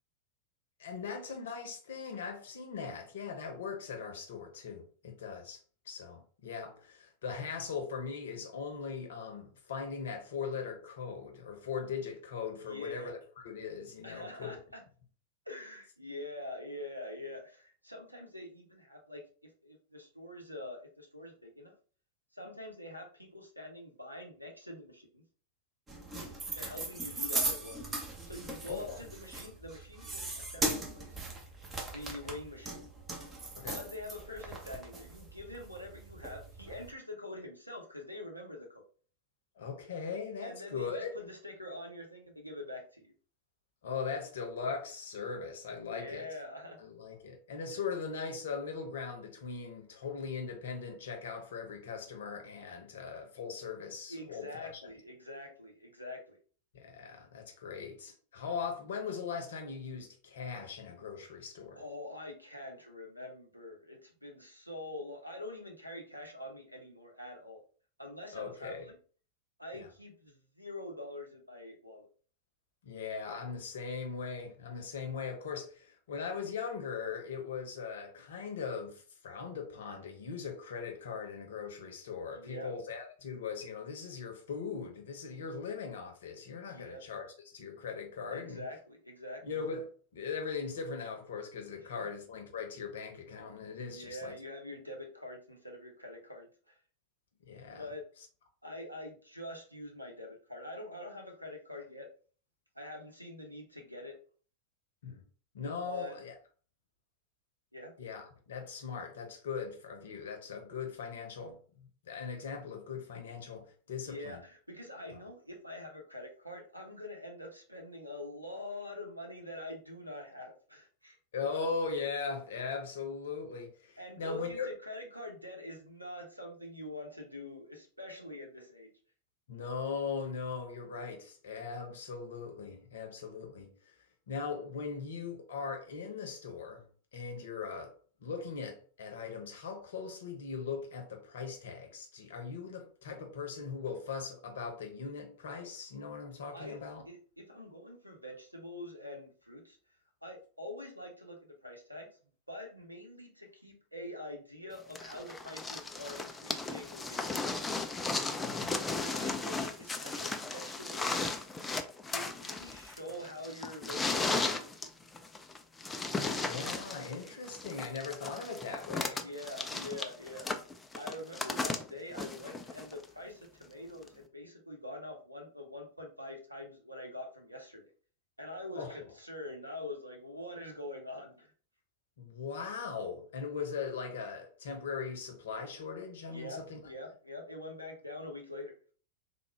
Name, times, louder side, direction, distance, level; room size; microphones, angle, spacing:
voice 1, 0.8-5.6 5.9-14.6 28.7-29.0 32.2-32.4 33.5-33.8 39.6-41.1 43.8-46.3 46.8-54.8 56.7-61.8 68.3-68.9 69.7-69.9 72.8-87.3 87.5-88.6 89.4-94.3 97.4-97.9 105.0-105.2 105.5-106.3 108.0-114.4 115.1-115.2 121.3-124.7 129.5-133.9 134.3-136.8 137.1-137.9 138.2-147.0 158.4-158.7 159.2-159.4 166.2-169.2 178.8-179.0 182.2-186.8, left 5 dB, 60° left, 0.8 m, -39 dB
voice 2, 12.7-13.1 14.0-14.8 15.5-21.7 22.3-25.2 26.5-27.8 28.3-31.2 31.9-32.8 33.7-38.8 40.4-43.1 45.8-46.8 54.1-56.4 61.8-67.6 68.0-69.0 69.6-72.1 82.3-82.7 86.6-87.0 88.3-89.4 91.8-91.9 93.9-96.8 97.8-98.1 98.6-102.1 102.7-104.2 105.9-106.1 107.7-107.9 114.0-121.2 124.0-128.9 146.5-149.8 150.2-152.1 152.5-157.6 159.0-161.3 162.1-164.7 169.2-170.6 170.9-177.9 178.4-181.5 186.3-188.7, left 1 dB, 90° right, 0.7 m, -45 dB
sound 1, 25.9-36.9, right 2 dB, 20° right, 0.8 m, -39 dB
sound 2, 155.0-173.0 174.1-174.2, left 3 dB, 10° left, 0.3 m, -36 dB
3.5 x 2.2 x 3.1 m
figure-of-eight pair, 90°, 0 cm